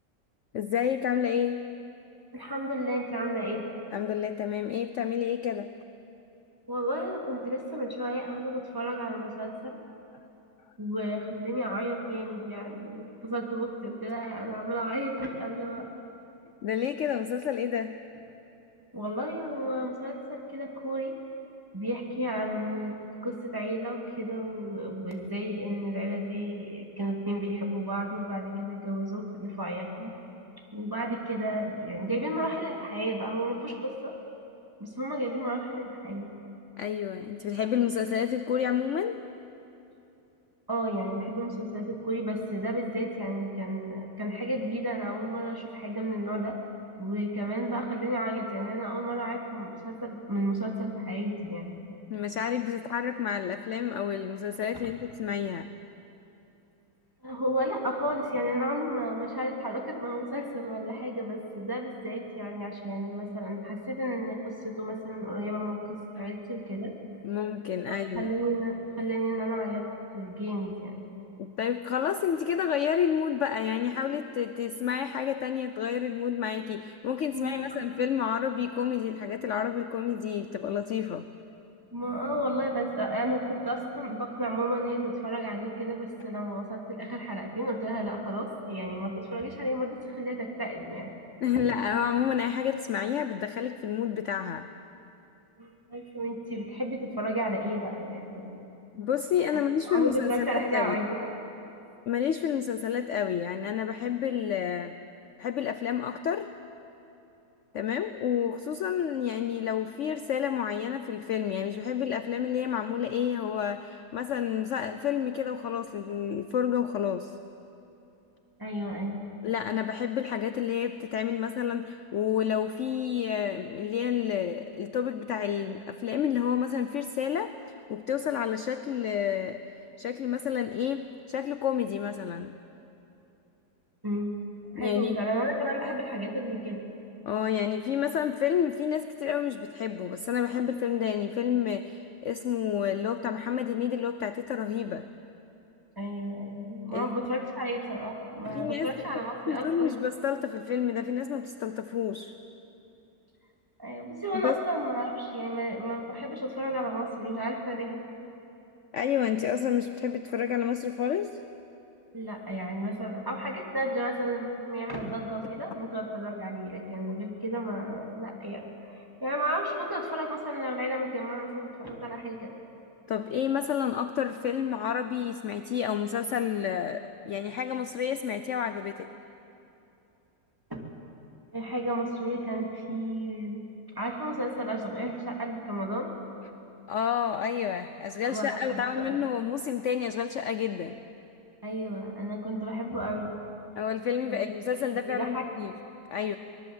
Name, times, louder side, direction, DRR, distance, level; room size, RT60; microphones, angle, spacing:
voice 1, 0.5-1.6 3.9-5.7 16.6-18.0 36.8-39.2 52.1-55.7 66.2-66.3 67.2-68.3 71.4-81.3 91.4-94.7 99.0-101.0 102.1-105.0 105.4-106.5 107.7-117.3 119.4-129.6 130.0-132.6 134.7-135.2 137.3-145.0 146.9-147.1 148.5-148.9 149.5-152.3 154.3-154.6 158.9-161.4 173.1-179.1 186.9-191.0 193.8-195.7 196.1-196.4, left 9 dB, 60° left, 10 dB, 0.9 m, -29 dB
voice 2, 2.3-3.6 6.7-9.8 10.8-15.8 18.9-21.1 21.7-23.0 23.2-30.1 30.7-34.1 34.8-36.3 40.7-46.5 47.0-51.8 54.7-54.8 57.2-66.9 67.9-69.8 70.1-71.0 77.3-77.7 81.9-91.1 91.5-91.7 95.6-98.6 99.5-99.6 99.9-101.1 118.6-119.2 134.0-134.3 134.6-136.8 146.0-149.9 153.8-158.0 162.1-172.5 180.7-180.8 181.5-183.6 183.9-186.1 188.3-189.2 191.6-193.4 194.3-194.4 195.1-195.4, right 1 dB, 10° right, -1 dB, 2.8 m, -32 dB
24.0 x 20.0 x 8.1 m, 2.7 s
omnidirectional pair, 1.8 m